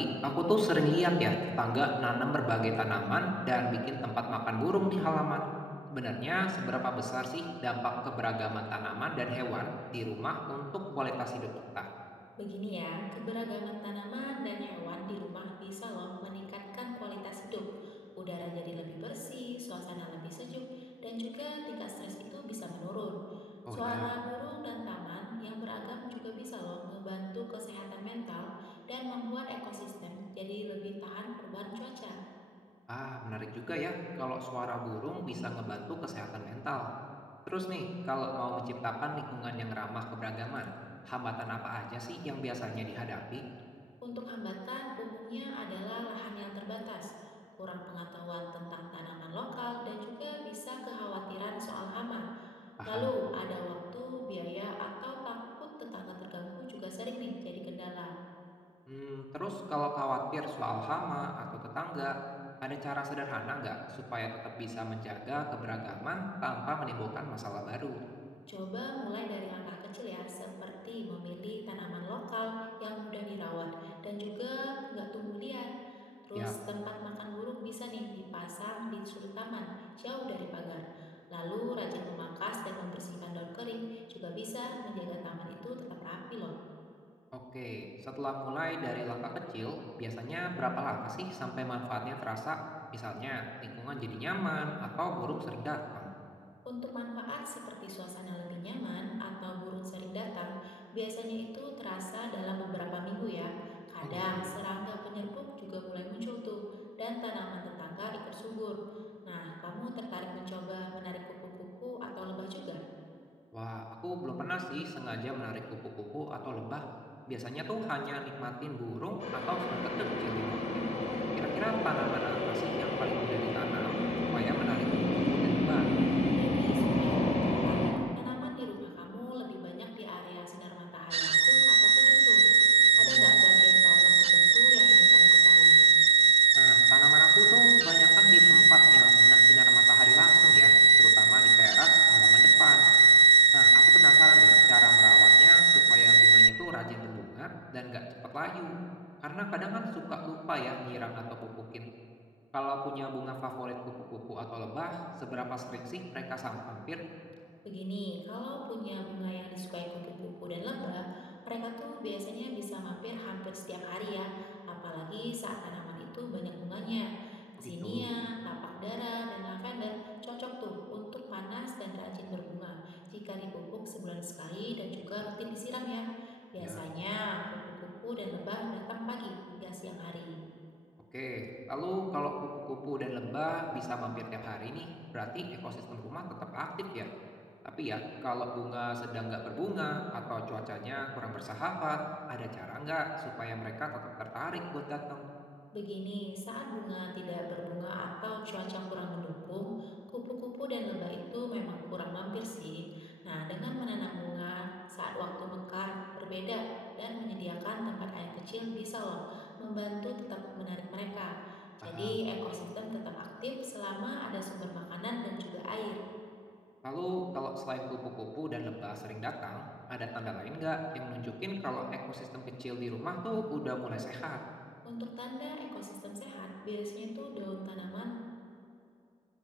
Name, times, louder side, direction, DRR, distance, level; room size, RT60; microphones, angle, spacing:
voice 1, 0.0-5.5 5.9-11.9 23.7-24.1 32.9-36.9 37.5-40.7 41.1-43.4 52.8-53.1 58.9-61.5 61.7-62.2 62.6-68.0 76.3-76.5 87.3-92.6 92.9-96.1 104.0-104.5 113.5-116.9 117.3-120.8 121.4-125.9 133.0-133.3 136.5-142.9 143.5-148.0 148.3-148.8 149.2-151.9 152.5-157.0 167.6-168.1 176.6-176.8 181.1-186.2 186.5-187.1 187.8-195.3 211.8-212.2 216.8-224.4, equal, 5° left, -1 dB, 3.9 m, -37 dB
voice 2, 12.4-32.2 44.0-58.2 68.5-86.5 96.6-112.8 126.4-135.8 157.6-177.6 178.0-180.4 195.7-206.6 207.0-216.0 224.8-228.2, left 1 dB, 55° left, 3 dB, 5.4 m, -41 dB
sound 1, 119.2-127.9, left 1 dB, 75° left, 4.8 m, -30 dB
sound 2, 131.1-146.5, right 6 dB, 60° right, 0.5 m, -19 dB
21.0 x 18.5 x 9.5 m, 2.5 s
wide cardioid pair, 80°, 12 cm